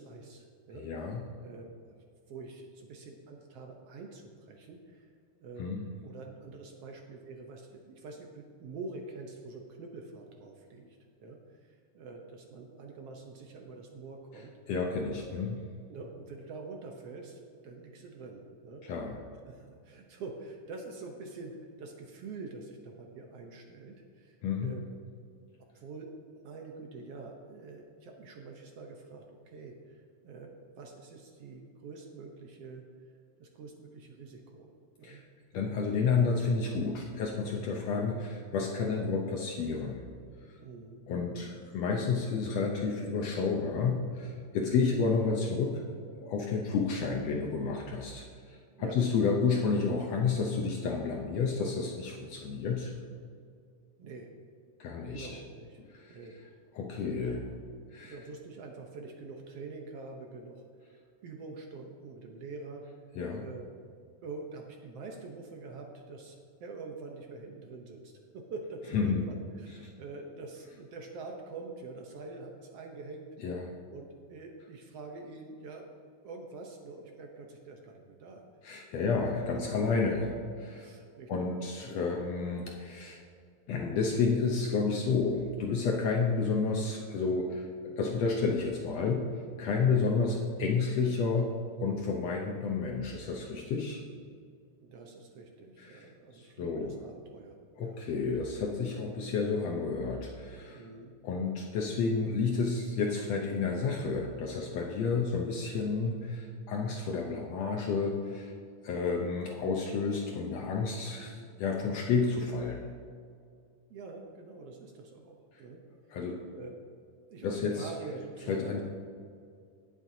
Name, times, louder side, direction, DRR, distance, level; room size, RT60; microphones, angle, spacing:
voice 1, 0.0-0.9 1.4-5.1 5.4-5.6 6.0-14.5 15.0-15.4 15.9-18.8 19.4-24.8 25.7-33.1 33.4-34.7 35.0-35.2 38.1-38.2 40.6-41.5 44.6-44.9 48.8-49.0 54.0-54.3 55.1-55.8 56.1-56.3 57.0-57.2 58.0-62.9 63.4-63.7 64.2-73.3 73.9-75.9 76.2-78.4 78.9-79.1 80.7-81.6 82.0-82.2 89.6-89.9 94.8-98.0 100.5-101.1 111.2-111.5 113.9-115.8 116.5-116.7 117.3-118.8, right 3 dB, 70° right, 2 dB, 1.6 m, -46 dB
voice 2, 0.8-1.2 5.6-5.9 14.7-15.6 18.8-19.2 24.4-24.7 35.0-35.2 35.5-40.1 41.1-45.8 46.2-52.9 54.8-55.3 55.9-56.2 56.7-57.4 57.9-58.1 63.2-63.4 68.9-69.3 69.8-69.9 73.4-73.7 78.6-80.9 81.3-83.2 83.7-89.3 89.6-91.5 91.8-94.0 95.8-96.1 96.3-96.9 97.8-100.8 101.2-108.5 108.8-112.8 116.1-116.4 117.4-117.9 118.5-118.8, left 4 dB, 70° left, 0 dB, 1.8 m, -30 dB
18.5 x 7.5 x 2.7 m, 2.3 s
omnidirectional pair, 3.4 m